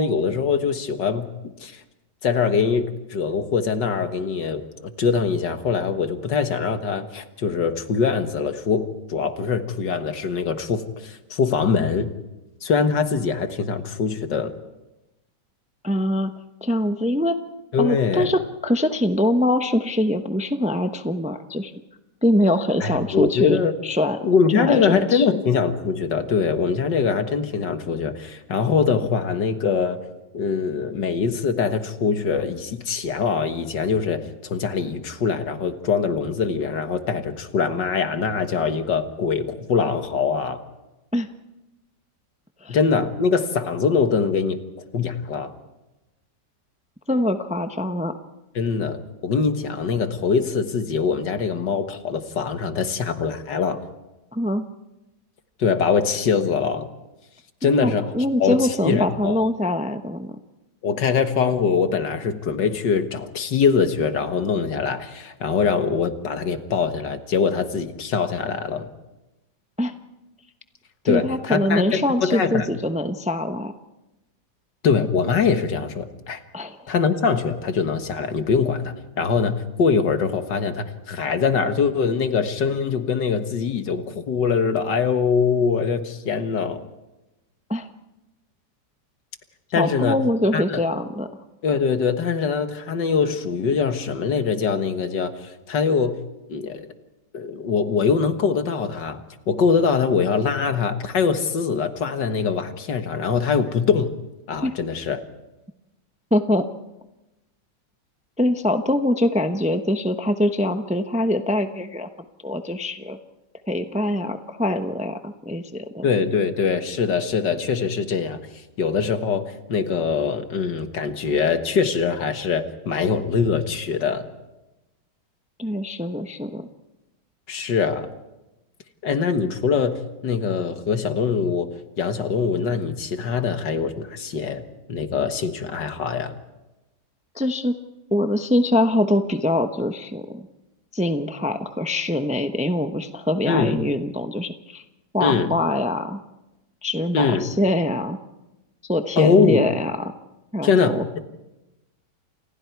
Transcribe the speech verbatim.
有的时候就喜欢在这儿给你惹个祸，在那儿给你折腾一下。后来我就不太想让他就是出院子了，出主要不是出院子，是那个出出房门。虽然他自己还挺想出去的，啊，这样子，因为哦，但是对，可是挺多猫是不是也不是很爱出门儿，就是并没有很想出我觉得去转我们转来家这个还转去。真的挺想出去的，对，我们家这个还真挺想出去。然后的话，那个，嗯，每一次带它出去，以前啊，以前就是从家里一出来，然后装到笼子里边，然后带着出来，妈呀，那叫一个鬼哭狼嚎啊！真的，那个嗓子都能给你哭哑了。这么夸张啊？真的，我跟你讲，那个头一次自己我们家这个猫跑到房上，它下不来了，嗯，对，把我气死了，真的是那那你最后怎好气么把它弄人啊！下来的呢？我开开窗户，我本来是准备去找梯子去，然后弄下来，然后让我把它给抱下来，结果它自己跳下来了。对，它对，可能它它能上去，它不太自己就能下来。对，我妈也是这样说，哎，他能上去，他就能下来，你不用管他。然后呢，过一会儿之后，发现他还在那儿，就那个声音就跟那个自己已经哭了似的。哎呦，我的天呐！但小是呢，动物就是这样的。对对对，但是呢，他那又属于叫什么来着？叫那个叫，他又，嗯呃，我我又能够得到他，我够得到他，我要拉他，他又死死的抓在那个瓦片上，然后他又不动啊，真的是。对，小动物就感觉就是它就这样，可是它也带给人很多就是陪伴呀、快乐呀那些的。对对对，是的，是的，确实是这样。有的时候那个，嗯，感觉确实还是蛮有乐趣的。对，是的，是的。是啊，哎，那你除了那个和小动物养小动物，那你其他的还有哪些那个兴趣爱好呀？就是我的兴趣爱好都比较就是静态和室内一点，因为我不是特别爱嗯运动，就是画嗯画呀、织毛嗯，线呀、做甜点哦，呀，然天呐，后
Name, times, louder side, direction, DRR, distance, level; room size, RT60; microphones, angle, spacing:
voice 1, 0.0-1.8 2.2-12.1 12.6-14.5 17.7-18.3 22.8-23.7 24.2-30.0 30.3-40.6 42.7-44.6 44.9-45.5 48.6-53.8 55.6-56.9 57.6-58.1 58.4-59.4 60.8-68.9 71.1-72.7 74.8-76.4 76.9-86.8 89.7-90.2 90.5-90.8 91.6-96.2 96.5-96.9 97.3-104.1 104.5-105.2 116.0-118.4 118.8-124.2 127.5-128.1 129.0-131.7 132.0-134.6 134.9-136.4 143.5-143.8 145.2-145.5 147.1-147.5 149.2-149.7 150.6-151.2, left 5 dB, 80° left, 8 dB, 2.2 m, -23 dB
voice 2, 15.8-16.3 16.6-17.4 17.8-21.7 22.2-24.2 24.5-25.3 41.1-41.3 42.6-42.8 47.1-48.1 54.3-54.7 57.6-60.4 69.8-69.9 71.0-73.7 76.5-76.9 87.7-87.9 89.8-91.3 104.6-104.7 106.3-106.6 108.4-112.1 112.4-113.2 113.7-116.0 125.6-126.7 137.3-137.8 138.1-140.4 140.9-144.8 145.1-146.2 146.8-148.2 148.8-150.0 150.5-151.0, left 1 dB, 5° right, 8 dB, 0.6 m, -23 dB
30.0 x 27.5 x 4.7 m, 0.99 s
omnidirectional pair, 1.9 m